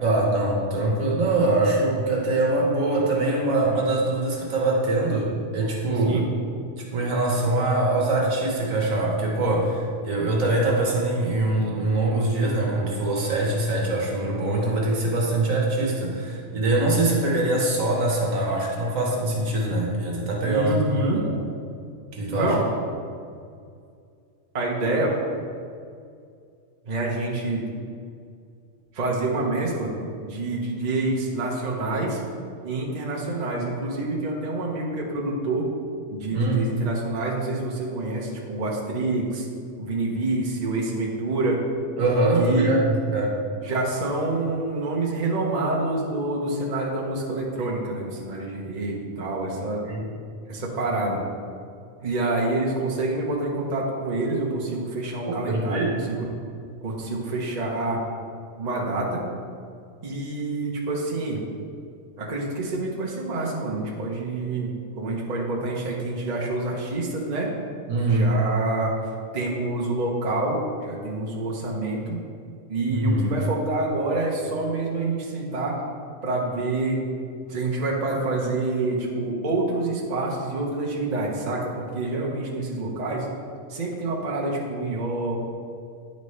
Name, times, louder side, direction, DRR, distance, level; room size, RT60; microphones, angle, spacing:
voice 1, 0.0-6.2 6.9-20.7 21.1-21.4 22.1-22.5 36.3-36.6 42.0-43.4 49.8-50.0 55.2-56.2 67.9-68.3 72.9-73.4, right 2 dB, 75° right, -2 dB, 1.5 m, -23 dB
voice 2, 20.4-21.2 22.3-22.6 24.5-25.1 26.9-27.6 28.9-29.9 30.2-32.2 32.6-35.7 36.1-39.5 39.8-41.6 42.4-42.8 43.7-49.8 50.5-51.2 52.0-56.3 56.8-58.0 58.6-59.2 60.0-61.4 62.2-67.5 68.1-68.9 69.3-72.2 72.7-75.8 76.2-77.0 77.5-83.3 83.7-85.4, right 2 dB, 35° right, -3 dB, 0.9 m, -27 dB
9.6 x 4.1 x 3.2 m, 2.3 s
omnidirectional pair, 1.4 m